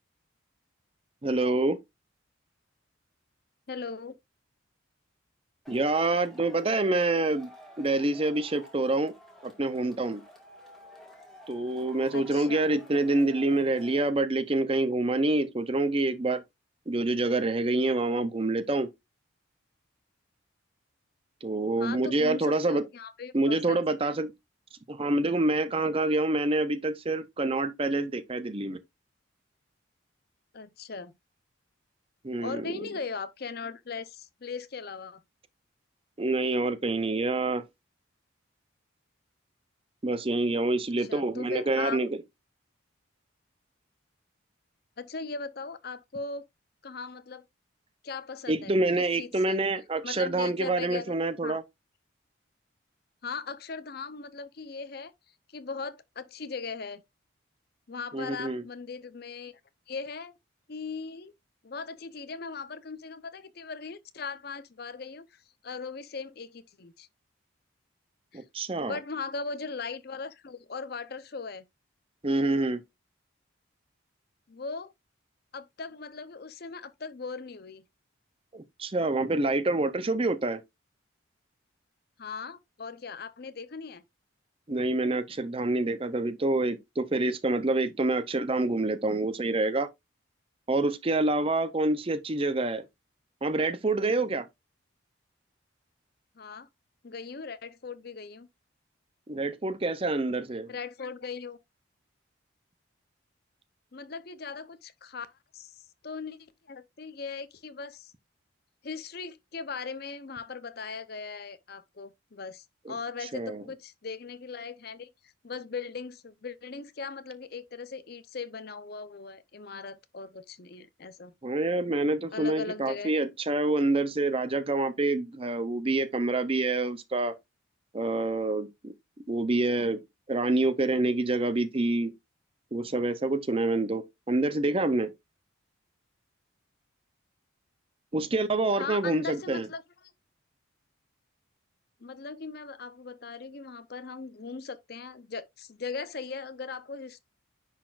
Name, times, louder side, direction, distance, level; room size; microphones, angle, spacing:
voice 1, 1.2-1.8 5.7-7.5 7.8-9.1 9.4-10.2 11.5-16.4 16.9-18.9 21.4-22.8 23.3-24.3 24.9-28.8 32.2-32.9 36.2-37.6 40.0-42.2 48.5-51.6 58.1-58.6 68.3-69.0 72.2-72.8 78.5-80.6 84.7-89.9 90.7-92.9 93.4-94.5 99.3-100.7 112.8-113.0 113.2-113.6 121.4-127.3 127.9-128.9 129.3-130.0 130.3-132.1 132.7-135.1 138.1-139.7, right 2 dB, 25° right, 0.6 m, -27 dB
voice 2, 3.7-4.2 12.1-12.7 21.8-23.8 24.0-24.1 30.5-31.1 32.4-35.2 41.1-42.0 45.0-46.4 46.8-47.5 48.0-49.6 50.0-51.1 51.4-51.6 53.2-55.1 55.5-57.0 57.9-59.6 59.9-60.3 60.7-61.3 61.6-67.1 68.3-68.4 68.8-71.6 74.5-74.9 75.5-77.8 82.2-84.0 96.4-96.7 97.0-98.5 100.7-101.6 103.9-106.4 106.6-108.1 108.8-115.1 115.4-121.3 122.3-123.1 138.8-139.8 142.0-147.2, left 4 dB, 50° left, 0.6 m, -39 dB
Male speech man speaking / Shout / Clapping, 5.7-14.1, equal, ahead, 1.8 m, -51 dB
10.0 x 4.1 x 2.4 m
head